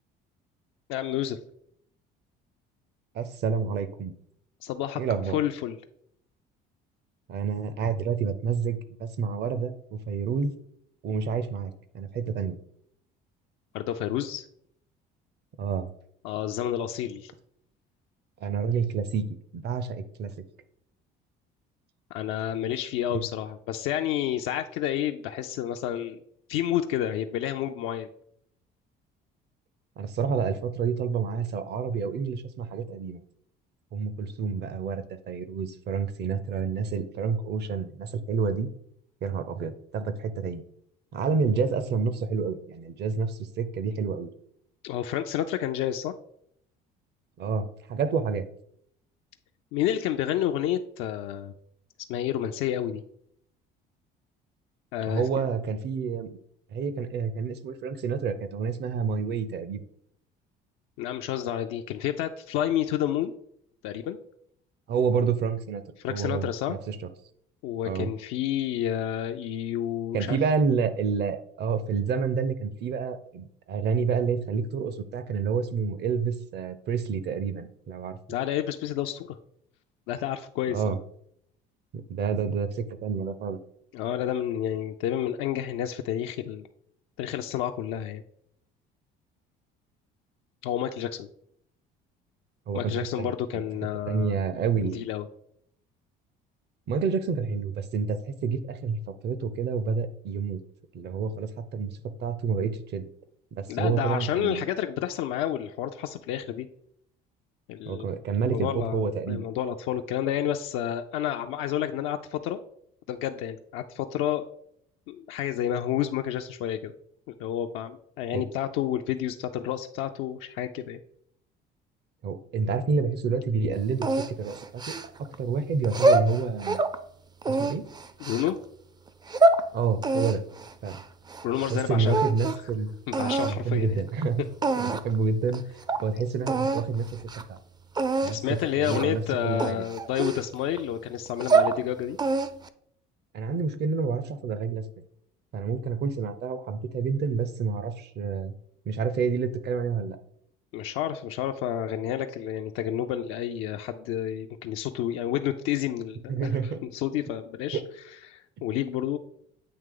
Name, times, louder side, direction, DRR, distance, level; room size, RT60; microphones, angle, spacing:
voice 1, 0.9-1.4 4.6-5.0 5.3-5.8 13.7-14.5 16.2-17.3 22.1-26.2 26.5-28.1 44.8-46.1 49.7-51.5 52.1-53.0 54.9-55.5 61.0-63.3 63.8-64.2 66.0-66.8 67.6-70.4 78.3-79.4 80.1-81.0 83.9-86.7 87.2-88.2 90.6-91.3 92.7-94.4 94.8-95.3 103.7-106.7 107.7-108.1 108.5-112.6 113.1-114.4 115.1-116.9 117.3-121.0 128.2-128.6 131.4-132.2 133.1-134.1 138.3-142.2 150.7-156.5 156.8-157.8 158.3-159.2, left 11 dB, 80° left, 5 dB, 0.4 m, -30 dB
voice 2, 3.1-4.1 5.0-5.4 7.3-10.5 11.0-12.6 15.6-15.9 18.4-20.3 23.1-23.2 30.0-33.2 33.9-38.7 39.2-40.6 41.1-44.3 47.4-48.4 55.1-56.4 56.7-59.8 64.9-65.8 66.1-67.0 67.8-68.1 70.1-78.2 80.7-81.0 81.9-83.6 92.7-93.6 94.0-95.0 96.9-99.0 99.2-100.6 100.9-101.9 102.2-103.1 103.5-104.6 107.9-109.4 118.3-118.4 122.2-124.9 125.4-126.8 127.5-127.9 129.7-130.4 130.8-131.0 131.7-132.9 133.4-134.5 134.8-135.6 136.0-137.2 137.5-137.6 138.2-139.9 143.3-144.8 145.5-148.5 148.9-150.2 156.3-156.8 157.7-157.8, right 5 dB, 55° right, 12 dB, 0.7 m, -29 dB
sound 1, 124.0-125.4 125.8-127.0 127.4-128.5 129.1-129.6 130.0-131.8 132.1-132.7 133.1-133.6 134.2-134.3 134.6-135.2 135.5-135.6 135.9-136.0 136.5-136.8 137.2-137.4 138.0-138.3 138.8-139.2 139.6-140.8 141.3-141.8 142.2-142.7, right 3 dB, 20° right, 0.4 m, -25 dB
8.6 x 2.9 x 3.8 m, 0.69 s
supercardioid pair, 95°, 21 cm